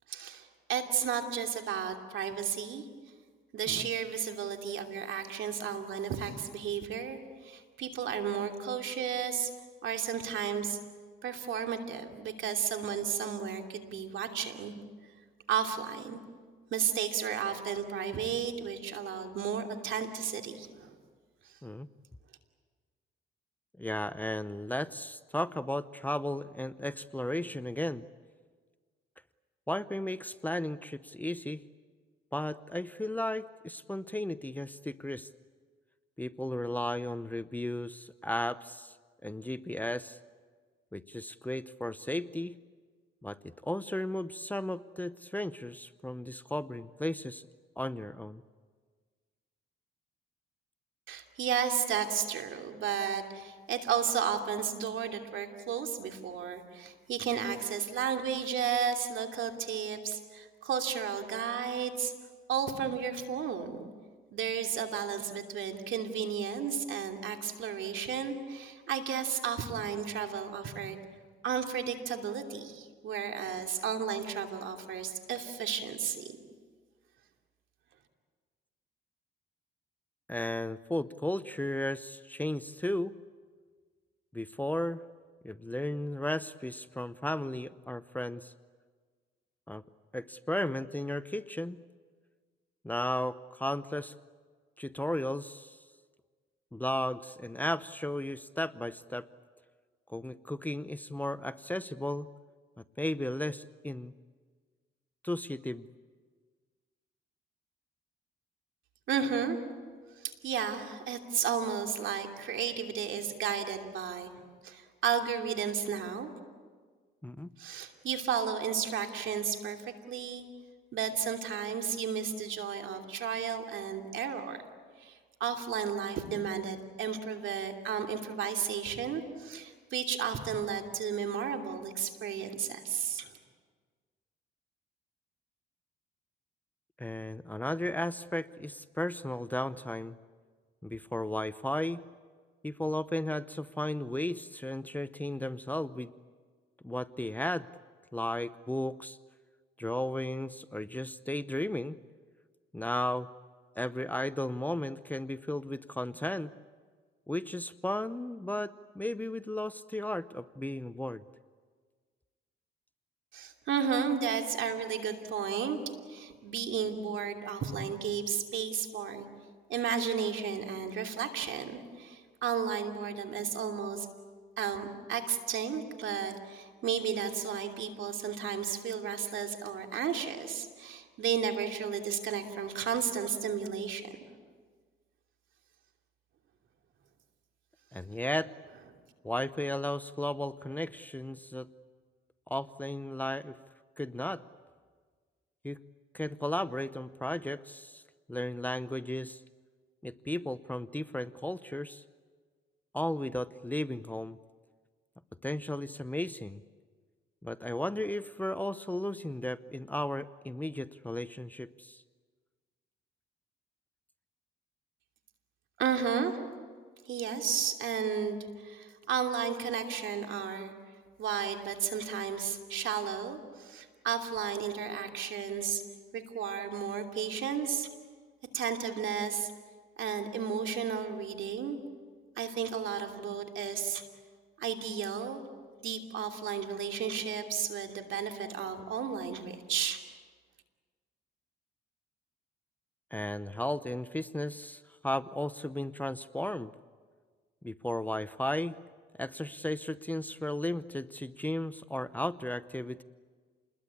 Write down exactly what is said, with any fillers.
It's not just about privacy. The sheer visibility of your actions online affects behavior. People are more cautious or sometimes performative because someone somewhere could be watching. Offline, mistakes were often private, which allowed more authenticity. Mhm. Yeah, and let's talk about travel and exploration again. Wi-Fi makes planning trips easy, but I feel like spontaneity has decreased. People rely on reviews, apps, and G P S, which is great for safety, but it also removes some of the adventures from discovering places on your own. Yes, that's true, but it also opens doors that were closed before. You can access languages, local tips, cultural guides, all from your phone. There's a balance between convenience and exploration. I guess offline travel offered unpredictability, whereas online travel offers efficiency. And food culture has changed too. Before, you've learned recipes from family or friends, or experiment in your kitchen. Now, countless tutorials, blogs, and apps show you step by step. Cook- Cooking is more accessible, but maybe less intuitive. Mm-hmm. Yeah, it's almost like creativity is guided by algorithms now. Mhm. You follow instructions perfectly, but sometimes you miss the joy of trial and error. Offline life demanded improv- um, improvisation, which often led to memorable experiences. And another aspect is personal downtime. Before Wi Fi, people often had to find ways to entertain themselves with what they had, like books, drawings, or just daydreaming. Now, every idle moment can be filled with content, which is fun, but maybe we lost the art of being bored. Mm-hmm, that's a really good point. Being bored offline gave space for imagination and reflection. Online boredom is almost um, extinct, but maybe that's why people sometimes feel restless or anxious. They never truly disconnect from constant stimulation. And yet, Wi Fi allows global connections that offline life could not. You can collaborate on projects, learn languages, meet people from different cultures, all without leaving home. The potential is amazing, but I wonder if we're also losing depth in our immediate relationships. Mm-hmm. Yes, and online connection are wide but sometimes shallow. Offline interactions require more patience, attentiveness, and emotional reading. I think a lot of both is ideal. Deep offline relationships with the benefit of online reach. And health and fitness have also been transformed. Before Wi Fi, exercise routines were limited to gyms or outdoor activities.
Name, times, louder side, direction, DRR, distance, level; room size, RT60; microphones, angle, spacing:
voice 1, 0.1-2.9 3.5-9.5 9.8-10.8 11.2-14.7 15.5-16.2 16.7-20.9 51.1-62.1 62.5-63.9 64.3-71.0 71.4-76.4 109.1-109.6 110.2-116.3 117.6-119.8 120.1-120.5 120.9-124.6 125.0-133.3 163.3-165.8 166.1-169.3 169.7-174.1 174.6-184.2 215.8-216.4 217.0-220.7 221.2-225.8 226.1-227.9 228.5-229.5 230.0-231.8 232.4-234.0 234.6-235.4 235.8-240.0, right 8 dB, 75° right, 4 dB, 2.9 m, -33 dB
voice 2, 23.8-28.0 29.7-31.6 32.3-35.3 36.2-39.0 39.2-40.2 40.9-42.5 43.2-47.4 47.8-48.4 80.3-83.1 84.3-85.0 85.4-88.5 89.7-89.8 90.1-91.8 92.8-94.1 94.8-95.8 96.7-99.3 100.1-102.3 103.0-104.1 105.2-105.9 117.2-117.5 137.0-140.2 140.8-142.0 142.6-146.1 146.8-147.7 148.1-149.2 149.8-152.0 152.7-153.3 153.8-156.5 157.3-161.2 187.9-188.5 189.2-191.7 192.5-193.6 194.0-194.4 195.6-195.8 196.1-198.0 198.3-199.4 200.0-202.0 202.9-204.4 205.4-206.6 207.4-212.0 243.1-246.7 247.6-248.8 249.2-253.0, left 1 dB, 10° left, 13 dB, 0.7 m, -35 dB
29.0 x 21.0 x 8.6 m, 1.5 s
cardioid pair, 90°, 20 cm